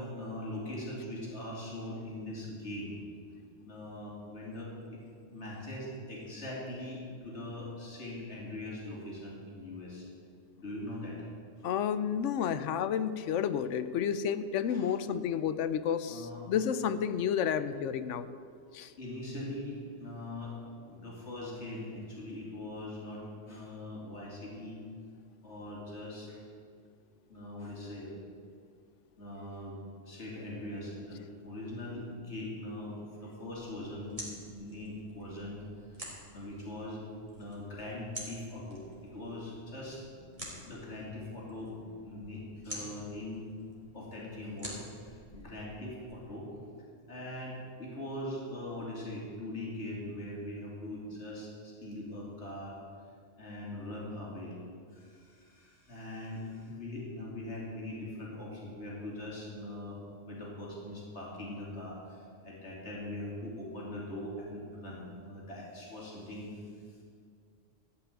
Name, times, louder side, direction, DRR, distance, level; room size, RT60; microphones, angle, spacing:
voice 1, 0.0-2.9 3.6-5.0 5.3-10.0 10.6-11.2 12.4-12.5 14.7-14.9 16.1-16.4 19.0-20.5 20.8-24.8 25.4-26.4 27.3-28.1 29.2-29.8 30.0-35.6 36.3-37.0 37.4-38.8 39.1-40.0 40.6-43.4 43.9-46.5 47.1-52.8 53.4-54.6 54.9-60.0 60.2-66.6, left 1 dB, 65° left, -4 dB, 3.1 m, -41 dB
voice 2, 11.6-18.3 18.7-18.9, left 8 dB, 85° left, 13 dB, 0.9 m, -31 dB
sound 1, 33.5-46.3, equal, 30° right, 2.9 m, -49 dB
13.0 x 6.0 x 8.9 m, 2.2 s
omnidirectional pair, 1.2 m